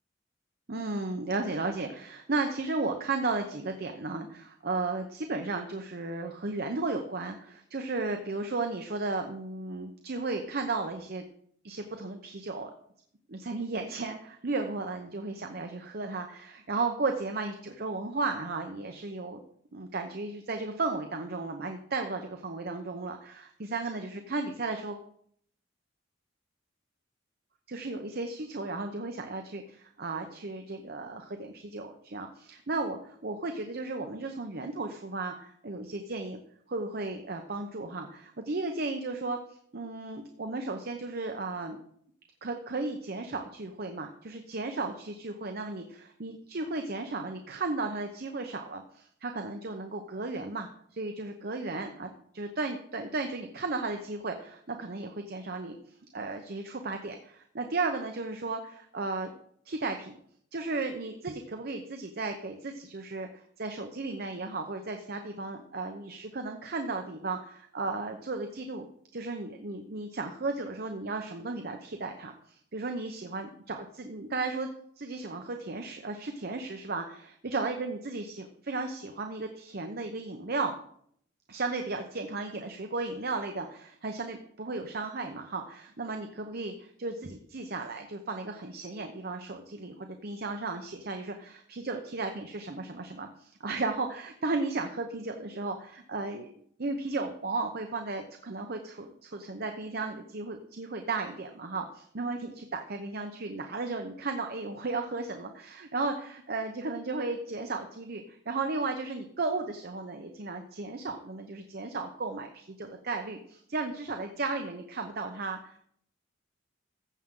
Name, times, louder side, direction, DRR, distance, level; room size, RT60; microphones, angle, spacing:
voice 1, 0.7-11.2 11.6-12.7 13.3-19.4 19.7-25.0 27.7-36.4 36.7-41.8 42.4-55.8 56.1-59.3 59.6-60.2 60.5-68.9 69.1-74.7 75.0-80.7 81.5-96.5 96.8-115.8, right 3 dB, 50° right, 5 dB, 0.8 m, -34 dB
14.5 x 7.6 x 3.8 m, 0.65 s
head